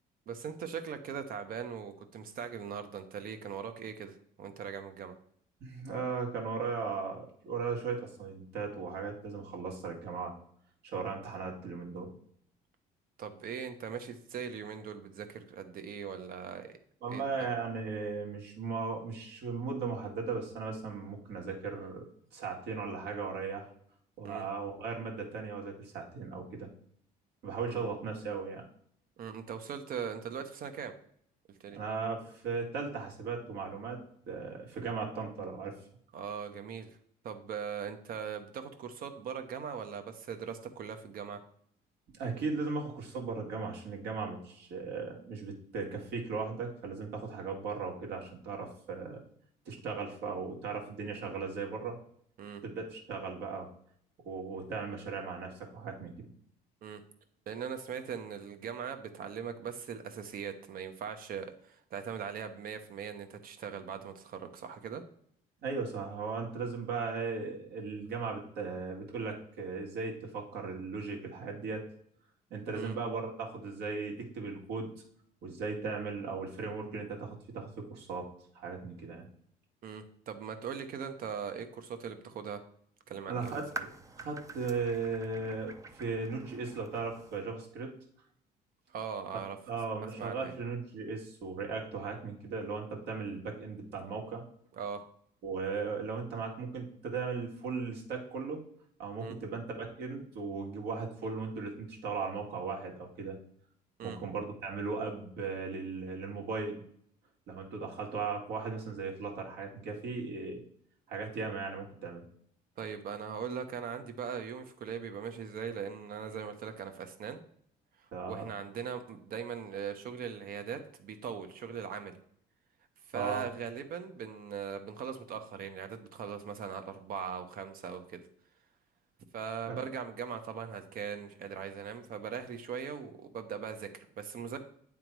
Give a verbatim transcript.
بس انت شكلك كده تعبان وكنت مستعجل النهارده، انت ليه؟ كان وراك ايه كده وانت راجع من الجامعة؟ آه كان ورايا ورايا شوية أسايمنتات وحاجات لازم أخلصها للجامعة عشان ورايا امتحانات اليومين دول. طب ايه انت ماشي ازاي اليومين دول؟ بتذاكر قد ايه ولا ايه والله الدنيا؟ يعني مش ما مش مدة محددة، بس أنا مثلا ممكن أذاكر ساعتين ولا حاجة وأريح و- مم. وأغير مادة تانية وأذاكر ساعتين أو كده. ما بحاولش مم. أضغط نفسي أوي يعني. مم. انت وصلت، انت دلوقتي في سنة كام قلت لي؟ أنا في تالتة حاسبات ومعلومات، آه، في جامعة طنطا لو عارف. اه جميل. طب آه، انت بتاخد كورسات برا الجامعة ولا بس دراستك كلها في الجامعة؟ أكيد لازم آخد كورسات بره الجامعة عشان الجامعة مش آه، مش بتكفيك لوحدك، فلازم تاخد حاجات بره وكده عشان تعرف تشتغل في او تعرف الدنيا شغاله ازاي بره. مم. تبدا تشتغل بقى وتعمل مشاريع مع نفسك وحاجات من كده. مم. لان انا سمعت ان الجامعة بتعلمك بس الاساسيات، ما ينفعش تعتمد عليها بمية في المية ان انت تشتغل بعد ما تتخرج، صح كده؟ ايوه صح، هو انت لازم بقى إيه، الجامعه بت... بتقول لك ازاي تفكر اللوجيك الحاجات ديت. انت لازم مم. بقى بره تاخد ازاي تكتب الكود وازاي تعمل او الفريم ورك اللي انت تاخد فيه تاخد فيه كورسات حاجات من كده يعني. مم. طب ما تقولي كده، انت ايه الكورسات اللي بتاخدها؟ تتكلم عن انا ايه خدت مثلا؟ خدت آه، في نوت جي اس لو تعرف جافا سكريبت. اه اعرف، اه انا اسمع شغال في عنها. نوت جي اس ورياكت وحاجات من كده اللي هو انت بتعمل الباك اند بتاع الموقع. اه. ولو انت معاك ممكن تعمل فول ستاك كله، او ممكن مم. تبقى انت باك اند وتجيب واحد فول وانتوا الاتنين تشتغلوا على موقع واحد او كده. مم. ممكن برضو تعملوا اب لل- للموبايل لو انتوا دخلتوا في واحد مثلا زي فلاتر حاجات من كده، في حاجات ياما يعني ممكن تعمل. طيب انا هقول لك، انا عندي بقى يومي في الكليه بيبقى ماشي ازاي، لان انا زي ما قلت لك انا في اسنان. واحنا اه عندنا دايما آه، شغل العيادات بيطول، شغل العملي. اه فغالبا بن آه، بنخلص متاخر، يعني العيادات بتخلص مثلا على أربعة او خمسة او كده. فبرجع من الجامعه طبعا هلكان مش قادر عايز انام، فبريح لي شويه وببدا بقى اذاكر، بس المذاكره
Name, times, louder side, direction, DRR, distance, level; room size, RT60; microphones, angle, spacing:
voice 1, 0.3-5.2 13.2-16.7 17.1-17.5 24.2-24.4 27.7-27.9 29.2-30.9 31.6-31.8 36.1-37.0 37.2-41.4 52.4-52.6 56.8-57.0 57.5-65.0 72.7-72.9 79.8-82.6 83.1-83.9 88.9-89.6 90.2-90.5 94.8-95.0 99.2-99.3 104.0-104.2 112.8-117.4 118.3-122.2 123.1-128.2 129.3-134.6, right 7 dB, 60° right, 8 dB, 1.0 m, -40 dB
voice 2, 5.6-10.3 10.8-12.1 17.0-22.0 22.3-23.7 24.2-26.7 27.4-28.6 31.7-34.0 34.3-35.8 42.1-49.2 49.7-52.0 52.6-53.7 54.3-56.3 65.6-71.8 72.5-74.9 75.4-78.3 78.5-79.3 83.3-83.9 84.2-87.9 89.7-94.4 95.4-98.6 99.0-103.4 104.0-106.8 107.5-110.6 111.1-112.3 118.1-118.5 123.1-123.5 129.7-129.8, right 4 dB, 75° right, 0 dB, 1.9 m, -37 dB
sound 1, 83.4-87.4, right 3 dB, 20° right, 0.6 m, -46 dB
8.9 x 3.6 x 4.7 m, 0.66 s
cardioid pair, 110°, 17 cm